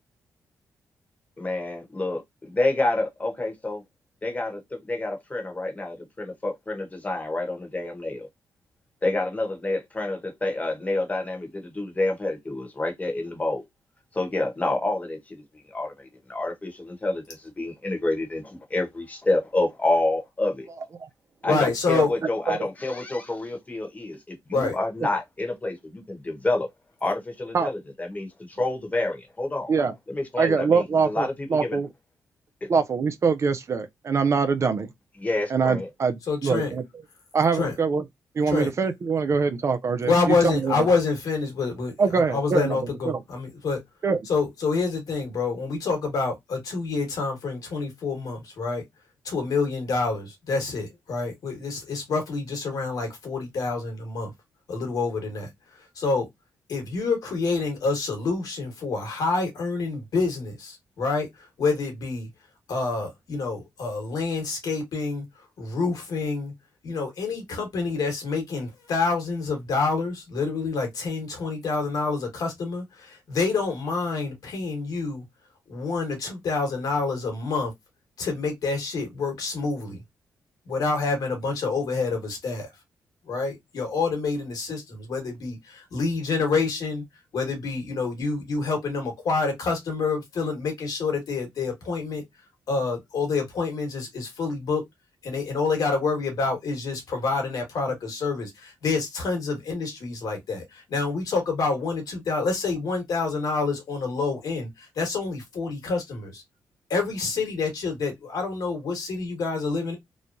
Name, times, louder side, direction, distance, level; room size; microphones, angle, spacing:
voice 1, 1.4-3.8 4.2-8.3 9.0-13.6 14.1-20.7 21.4-26.7 27.0-29.7 30.1-31.8 32.6-32.7 35.2-35.9, left 2 dB, 25° left, 1.1 m, -28 dB
voice 2, 21.4-22.1 24.5-24.8 36.3-36.7 37.5-37.7 38.5-38.7 40.1-43.8 44.3-48.8 49.2-54.3 54.7-56.3 56.7-62.3 62.7-65.2 65.6-66.5 66.8-75.2 75.7-77.7 78.2-80.0 80.6-82.7 83.3-87.0 87.3-92.2 92.7-94.8 95.2-106.4 106.9-110.0, left 4 dB, 70° left, 1.4 m, -27 dB
voice 3, 30.4-31.9 32.7-34.9 35.5-36.8 37.3-38.0 38.4-40.8 42.0-42.8 43.0-43.2 44.0-44.2, right 5 dB, 45° right, 0.4 m, -24 dB
3.0 x 2.2 x 2.5 m
cardioid pair, 70°, 7 cm